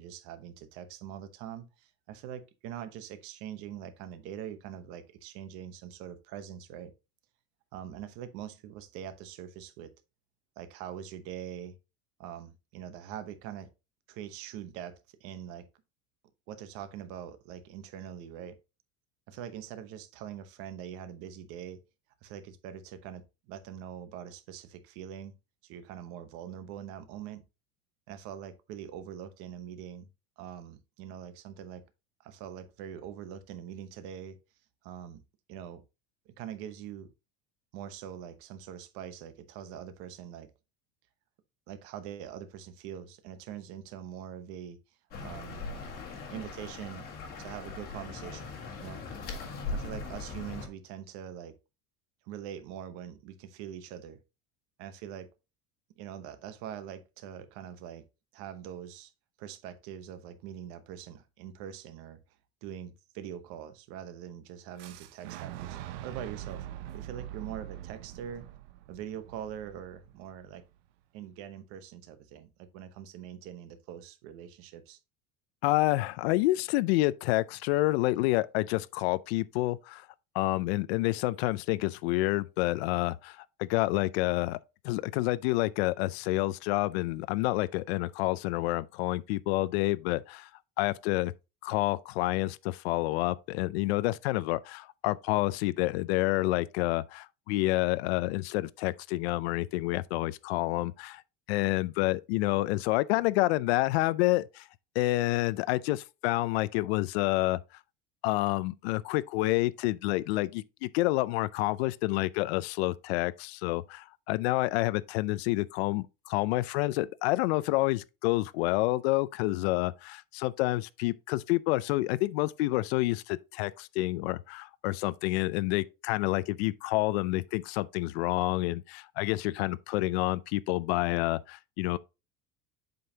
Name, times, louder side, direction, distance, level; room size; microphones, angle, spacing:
voice 1, 0.0-6.9 7.7-9.9 10.6-11.8 12.2-13.7 14.1-15.7 16.5-18.6 19.3-21.8 22.2-25.3 25.6-27.4 28.1-30.1 30.4-31.8 32.2-34.4 34.8-35.2 35.5-35.8 36.3-37.1 37.7-40.5 41.7-44.8 45.2-45.7 46.3-47.1 47.4-48.5 48.8-49.0 49.7-51.6 52.2-54.2 54.8-55.3 56.0-58.0 58.3-59.1 59.4-62.2 62.6-66.7 66.9-68.4 68.9-70.6 71.1-75.0, right 9 dB, 50° right, 1.0 m, -43 dB
sound 1, 45.1-50.7, left 3 dB, 30° left, 1.4 m, -40 dB
Fire / Explosion, 64.8-70.7, right 12 dB, 80° right, 0.7 m, -43 dB
voice 2, 75.6-80.1 80.3-84.6 84.8-90.5 90.8-91.3 91.6-101.2 101.5-104.7 105.0-107.6 108.2-132.0, left 19 dB, 90° left, 0.5 m, -28 dB
7.7 x 5.3 x 2.8 m
cardioid pair, 175°, 31 cm